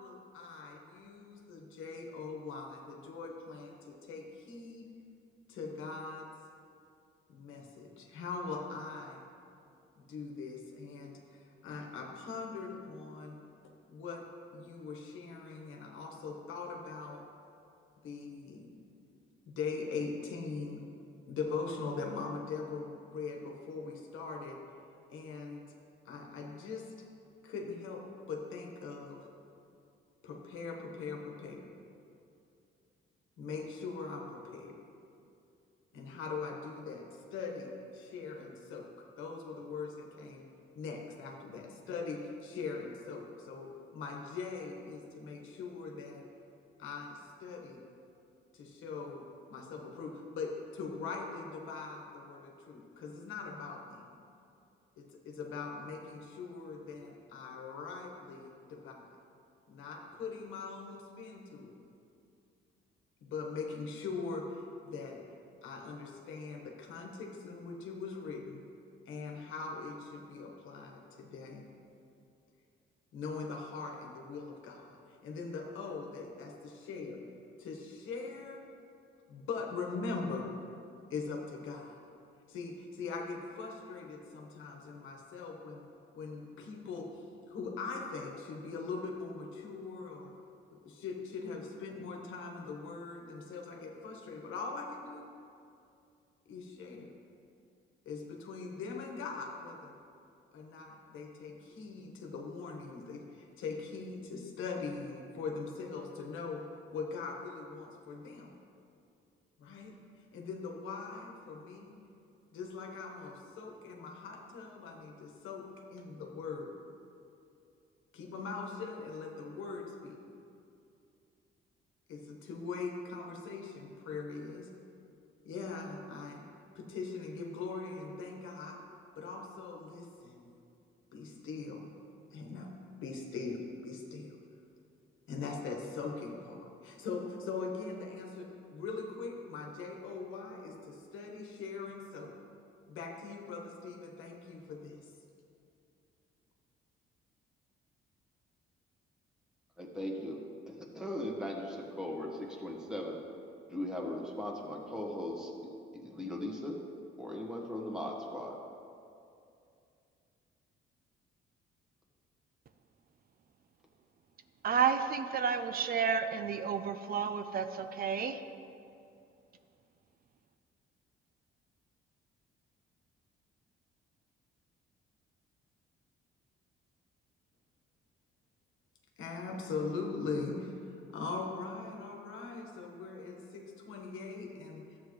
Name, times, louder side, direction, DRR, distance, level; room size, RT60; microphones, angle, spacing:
voice 1, 0.0-4.9 5.5-6.3 7.3-9.2 9.9-13.4 13.9-14.3 14.5-17.2 18.0-18.7 19.4-20.8 21.3-24.6 25.1-25.6 26.0-27.1 27.4-29.3 30.2-31.7 33.4-34.7 35.9-38.8 39.2-40.4 40.7-46.2 46.8-47.8 48.5-54.1 55.0-59.1 59.7-61.8 63.2-65.2 65.6-68.6 69.1-71.6 73.1-77.2 77.6-78.6 79.3-80.5 81.1-82.0 82.5-85.8 86.1-90.3 90.7-95.3 96.5-97.1 98.0-99.9 100.5-108.5 109.6-110.0 110.3-111.9 112.5-116.7 118.1-120.2 122.1-124.7 125.4-126.4 126.7-128.8 129.1-130.5 131.1-131.9 132.3-132.7 133.0-134.4 135.3-142.3 142.9-145.0 179.2-184.9, left 4 dB, 85° left, 1 dB, 1.3 m, -41 dB
voice 2, 149.8-153.2 153.7-156.8 157.2-158.6, left 1 dB, 5° right, -1 dB, 1.5 m, -39 dB
voice 3, 164.6-168.4, right 6 dB, 50° right, 9 dB, 0.5 m, -31 dB
11.5 x 8.0 x 3.1 m, 2.5 s
cardioid pair, 90°, 20 cm